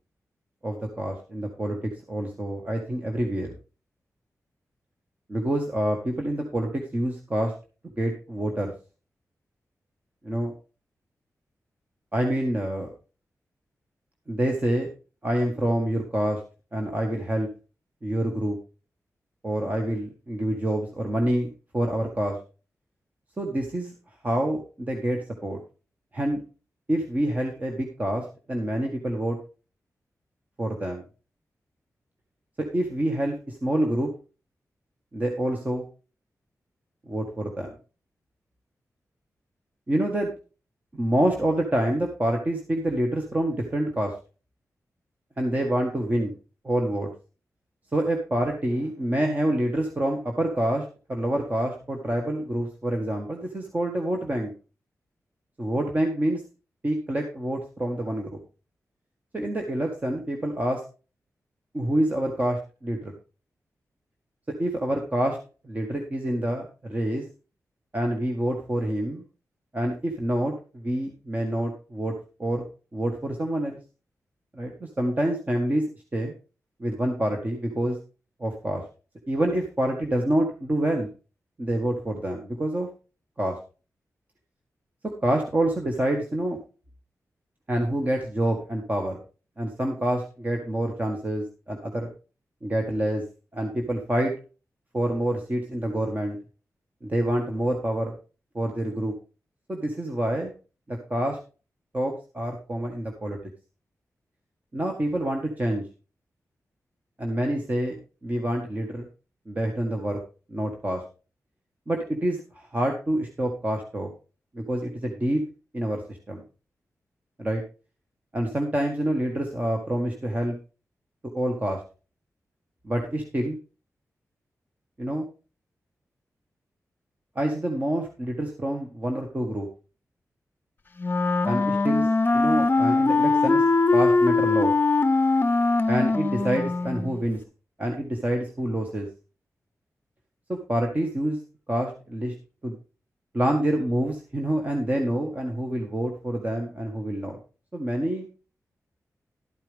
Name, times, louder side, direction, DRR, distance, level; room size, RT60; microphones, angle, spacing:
voice 1, 0.6-3.5 5.3-7.5 8.0-8.7 10.2-10.5 12.1-12.9 14.3-14.9 15.2-16.4 16.7-17.5 18.0-18.6 19.4-22.4 23.4-23.9 24.2-25.6 26.1-26.4 26.9-29.4 30.6-31.0 32.6-34.1 35.1-35.9 37.1-37.7 39.9-40.3 40.9-44.1 45.4-46.3 46.6-47.1 47.9-54.5 55.6-56.4 56.8-58.4 59.3-60.8 61.7-63.1 64.6-65.4 65.6-67.2 67.9-69.2 69.7-72.1 72.4-72.6 72.9-73.8 74.5-75.8 76.1-76.3 76.8-78.0 78.4-78.8 79.3-81.1 81.6-82.9 83.4-83.6 85.2-86.6 87.7-89.2 89.6-92.1 92.6-93.2 93.5-94.3 94.9-96.4 97.0-98.1 98.5-99.1 99.7-100.5 100.9-101.4 101.9-103.4 104.7-105.8 107.2-109.1 109.5-110.2 110.5-111.0 111.9-114.1 114.5-115.4 115.7-116.4 117.4-117.6 118.3-120.6 121.3-121.8 122.8-123.6 125.0-125.3 127.3-129.7 131.4-133.6 133.9-134.7 135.9-137.4 137.8-139.1 140.5-141.4 141.7-142.3 142.6-142.8 143.3-147.4 147.7-148.3, right 1 dB, 30° right, 2 dB, 1.6 m, -27 dB
Wind instrument woodwind instrument, 131.0-137.2, left 3 dB, 35° left, 0.6 m, -21 dB
12.5 x 8.8 x 3.5 m, 0.34 s
wide cardioid pair, 105°, 6 cm